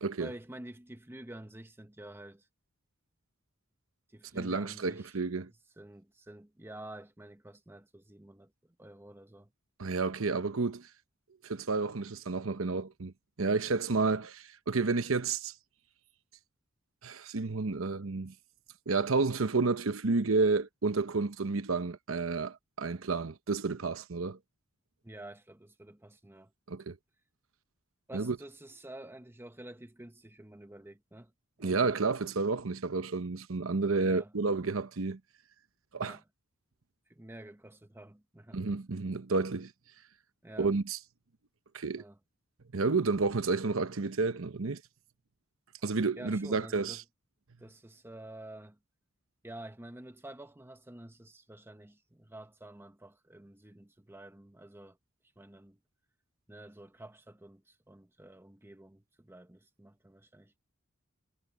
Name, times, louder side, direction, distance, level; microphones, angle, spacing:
voice 1, 0.2-2.5 4.1-5.1 5.8-8.5 8.8-9.5 25.0-26.5 28.1-31.3 31.6-32.0 33.7-34.3 36.0-36.2 37.1-38.6 40.4-40.7 42.0-42.2 46.2-47.0 47.6-48.8 49.4-55.0 55.4-55.8 56.5-60.6, right 1 dB, 10° right, 0.9 m, -49 dB
voice 2, 4.3-5.5 9.8-10.9 11.4-13.1 13.4-15.5 17.0-18.3 18.9-24.4 26.7-27.0 28.1-28.4 31.6-35.2 35.9-36.2 38.5-39.7 40.6-41.0 41.7-42.0 42.7-44.8 45.8-47.0, right 4 dB, 85° right, 0.9 m, -30 dB
head